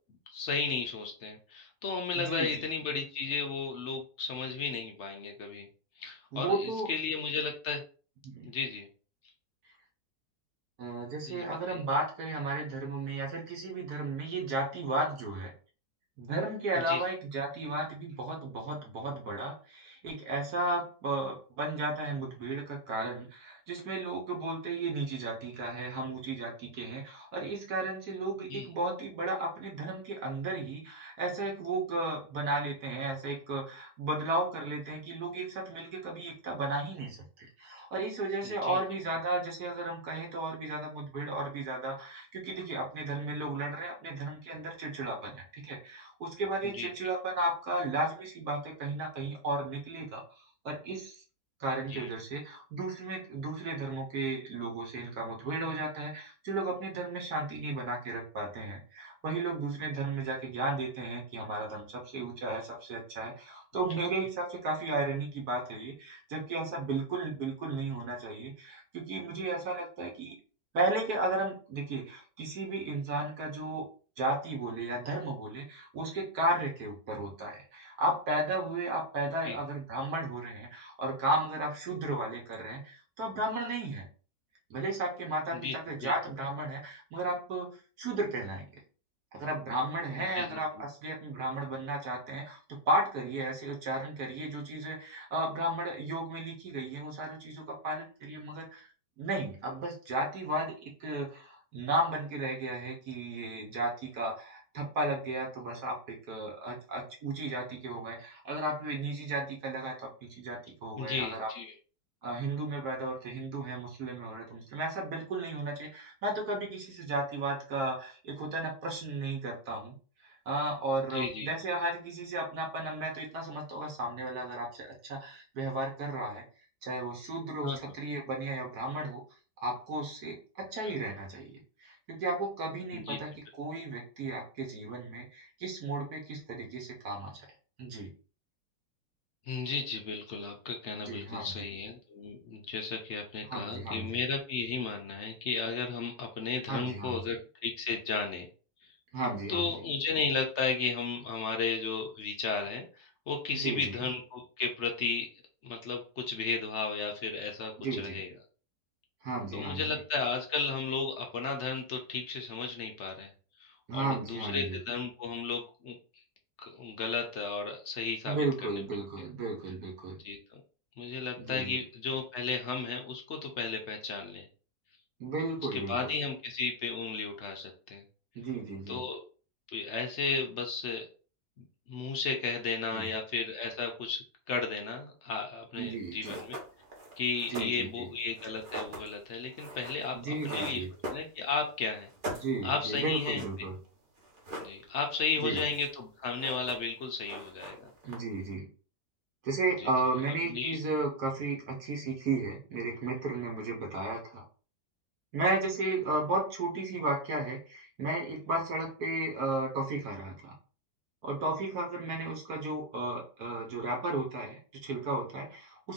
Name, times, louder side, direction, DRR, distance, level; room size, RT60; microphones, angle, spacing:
voice 1, 0.3-5.7 6.0-7.8 8.4-8.9 11.2-11.8 16.8-17.0 28.5-28.7 38.4-38.8 46.6-46.9 51.9-52.1 79.4-79.6 85.5-85.8 86.0-86.1 90.3-90.8 111.0-111.7 121.1-121.5 127.6-127.8 130.9-131.0 132.9-133.2 139.5-148.5 149.5-155.3 155.6-157.7 158.0-158.3 159.5-163.3 163.6-166.0 166.6-168.8 170.2-170.6 171.0-174.5 175.7-178.0 178.9-179.2 179.7-181.1 181.9-186.6 187.2-190.8 191.1-192.1 192.3-193.4 194.6-197.9 199.8-199.9 200.3-200.8, left 4 dB, 60° left, 3 dB, 0.7 m, -34 dB
voice 2, 2.1-2.5 6.3-6.9 8.2-8.5 10.8-15.5 16.2-37.2 37.6-50.2 50.6-51.2 51.6-70.4 70.7-73.9 74.2-84.1 84.7-88.7 89.3-98.9 99.2-110.1 110.4-111.5 112.2-119.9 120.5-126.4 126.8-129.2 129.6-137.3 137.8-138.1 141.0-141.7 143.5-144.1 146.7-147.2 149.1-149.7 153.5-154.0 157.8-158.2 159.2-160.0 163.9-164.8 168.2-170.2 171.4-171.8 175.2-176.1 178.3-179.1 182.9-183.1 185.8-186.4 187.5-188.1 190.1-190.9 192.3-193.8 195.4-195.6 198.0-198.7 199.4-204.4 205.3-210.5 211.2-215.9, right 2 dB, 65° right, 0 dB, 1.5 m, -34 dB
sound 1, 185.8-185.9 186.2-191.7 192.0-193.9 194.2-195.1 195.4-196.0 196.2-197.0 197.2-198.5, right 1 dB, 40° right, 0.9 m, -42 dB
3.3 x 2.6 x 3.8 m, 0.37 s
omnidirectional pair, 1.8 m